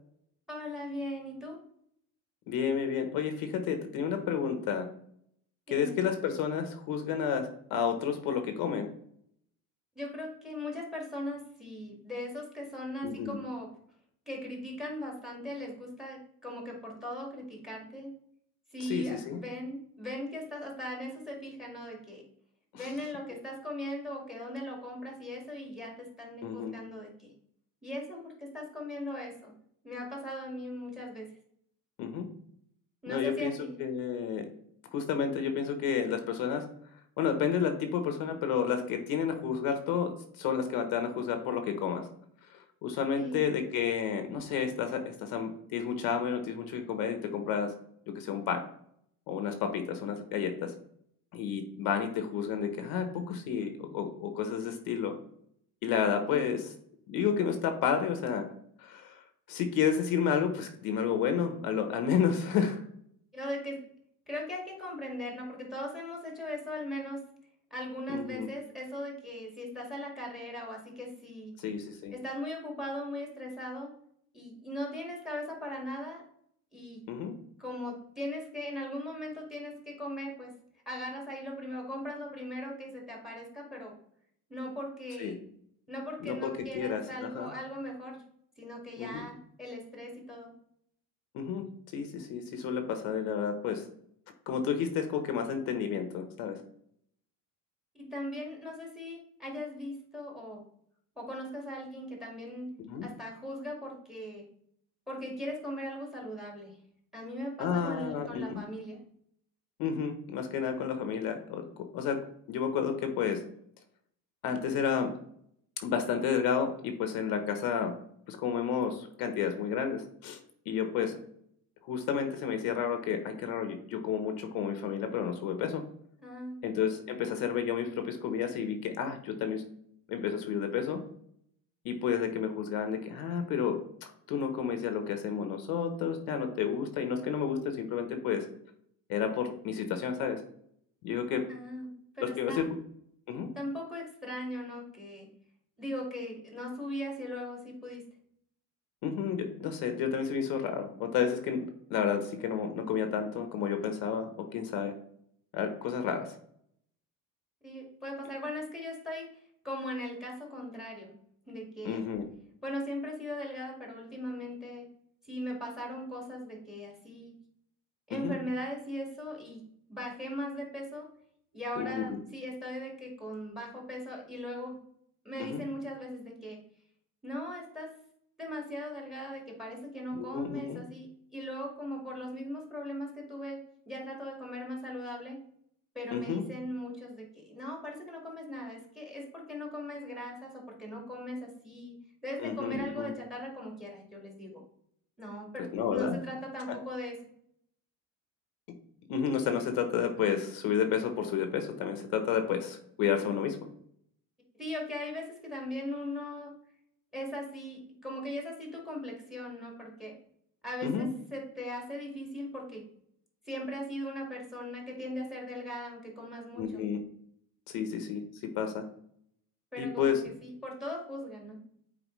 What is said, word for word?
Hola, bien, ¿y tú? Bien, bien, bien. Oye, fíjate, te tenía una pregunta. ¿Crees que Dime. las personas juzgan a a otros por lo que comen? Yo creo que muchas personas sí, de esos que son así Ujú. como que critican bastante, les gusta como que por todo criticarte. Sí, Sí, sí, ah, sí. ven ven que estás hasta en eso se fijan, ¿no? De que ven en lo que estás comiendo o que dónde lo compras y eso, y ya te están eh, Ujú. juzgando de que: "¿Y eso por qué estás comiendo eso?". Me ha pasado a mí muchas veces. Ujú. No No, sé yo si a pienso ti. que justamente yo pienso que las personas, bueno, depende del tipo de persona, pero las que tienden a juzgar todo son las que te van a juzgar por lo que comas. Sí, Usualmente de que, no sé, estás a estás ham tienes mucha hambre, no tienes mucho que comer y te compras, yo que sé, un pan o unas papitas, unas galletas, y van y te juzgan de que: "Ah, ¿a poco sí?", o o o cosas de ese estilo. Y la verdad, sí, pues, digo que no está padre, o sea, si quieres decirme algo, pues dime algo bueno, a lo al menos. yo de que creo que hay que comprender, ¿no? Porque todos hemos hecho eso al menos algunas Ujú. veces, eso de que si estás a la carrera o así que si Sí, sí, sí. estás muy ocupado, muy estresado y y no tienes cabeza para nada y Ujú. como tienes que en algún momento tienes que comer, pues agarras ahí lo primero, compras lo primero que se te aparezca, pero no Sí, porque no porque no no porque quieras quieras, algo ajá. algo mejor, sino que Ujú, ya el estrés y todo. ujú. Sí, sí, sí, sí suele pasar y la verdad, pues, como tú dijiste, es como que más entendimiento, ¿sabes? Y también, no sé si hayas visto o o conozcas a alguien que también Ujú. hasta juzga porque porque quieres comer algo saludable. A mí me pasa con l Ah, con la ujú, familia. ujú. Más que nada con la familia, o co o sea, yo me acuerdo que, pues, antes era bastante delgado y, pues, en la casa, pues, comemos cantidades muy grandes. Y yo, pues, justamente se me decía raro que, ay, qué raro, yo yo como mucho como mi familia, pero no sube peso. Ah, Entonces, empecé a hacerme yo mis propias comidas y vi que, ah, yo también s empecé a subir de peso y, pues, de que me juzgaban de que: "Ah, pero tú no comes ya lo que hacemos nosotros, ya no te gusta", y no es que no me guste, simplemente, pues, era por mi situación, ¿sabes? Yo digo que ah, pero los primeros está tiempos ujú. está un poco extraño, ¿no? Que digo que no subías y luego sí pudiste. Ujú, yo no sé, yo también se me hizo raro. Otras veces que, la verdad, sí que no no comía tanto como yo pensaba, o quién sabe, ah, cosas raras. Sí, puede pasar. Bueno, es que yo estoy como en el caso contrario, de que, Ujú, bueno, siempre he sido delgada, pero últimamente sí me pasaron cosas de que así ujú. enfermedades y eso, y bajé más de peso, y ahora Uy, sí estoy de que con bajo peso, y luego me ujú, dicen muchas veces de que: "No, estás demasiado delgada, de que parece que no ujú, comes", ujú. así. Y luego, como por los mismos problemas que tuve, ya trato de comer más saludable, pero me Ujú, dicen muchos de que: "No, parece que no comes nada, es que es porque no comes grasas o porque no comes así, debes de ujú, comer algo de ujú. chatarra como quiera". Yo les digo: "No, pero Pues no, no ¿verdad? se trata tampoco de eso". Ujú, o sea, no se trata de, pues, subir de peso por subir de peso, también se trata de, pues, cuidarse a uno mismo. Sí, o que hay veces que también uno es así, como que ya es así tu complexión, ¿no? Porque a Ujú, veces se te hace difícil porque siempre has sido una persona que tiende a ser delgada aunque comas mucho, ujú. Sí, sí, sí, sí pasa. Y, pero como pues que sí, por todo juzgan, ¿no?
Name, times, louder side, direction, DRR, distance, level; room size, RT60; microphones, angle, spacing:
voice 1, 0.5-1.6 5.7-6.0 10.0-13.7 14.3-18.1 18.7-22.2 22.7-27.3 27.8-29.5 29.8-31.3 33.0-33.8 43.2-43.5 56.3-56.6 63.3-63.8 64.3-67.2 67.7-71.5 72.1-73.9 74.3-76.2 76.7-77.0 77.6-80.5 80.9-83.9 84.5-85.4 85.9-88.2 88.6-90.5 97.9-100.6 101.2-102.7 103.0-104.5 105.1-106.8 107.1-109.0 126.2-126.6 141.5-142.7 143.6-145.3 145.8-148.0 157.6-159.3 159.6-161.1 161.5-162.0 162.6-164.9 165.2-167.3 168.1-169.6 169.9-171.1 171.5-174.8 175.2-176.6 177.2-177.9 178.4-183.6 183.9-185.4 185.9-191.9 192.2-194.6 195.2-197.2 204.6-206.5 207.1-210.1 210.6-212.8 213.5-216.9 219.7-221.6, left 1 dB, ahead, -1 dB, 1.8 m, -39 dB
voice 2, 2.5-4.9 5.7-8.9 13.0-13.4 18.8-19.4 22.7-22.9 26.4-26.7 32.0-32.3 33.1-33.5 33.8-34.5 34.9-36.7 37.2-42.1 42.5-47.7 48.1-48.7 49.3-50.7 51.3-55.1 55.8-56.7 57.1-58.5 58.8-59.2 59.5-62.8 68.1-68.5 71.6-72.1 77.1-77.3 85.2-85.3 86.2-87.5 89.0-89.3 91.3-91.7 91.9-93.9 94.5-96.6 102.8-103.1 107.6-108.6 109.8-111.7 111.9-113.4 114.4-115.2 115.8-118.0 118.3-120.4 120.7-121.2 121.8-125.9 126.6-129.7 130.1-131.0 131.8-138.5 139.1-140.4 141.0-141.5 142.2-142.7 143.3-143.5 149.0-154.9 155.5-156.4 161.8-162.3 168.1-168.3 171.8-172.2 175.4-175.6 180.1-180.8 186.1-186.4 192.4-193.1 195.7-196.2 196.7-196.8 199.1-203.6 210.8-211.1 216.6-217.0 217.7-218.2 218.5-218.9 219.8-220.2, left 7 dB, 65° left, 7 dB, 1.0 m, -31 dB
8.7 x 4.6 x 3.1 m, 0.66 s
cardioid pair, 165°, 38 cm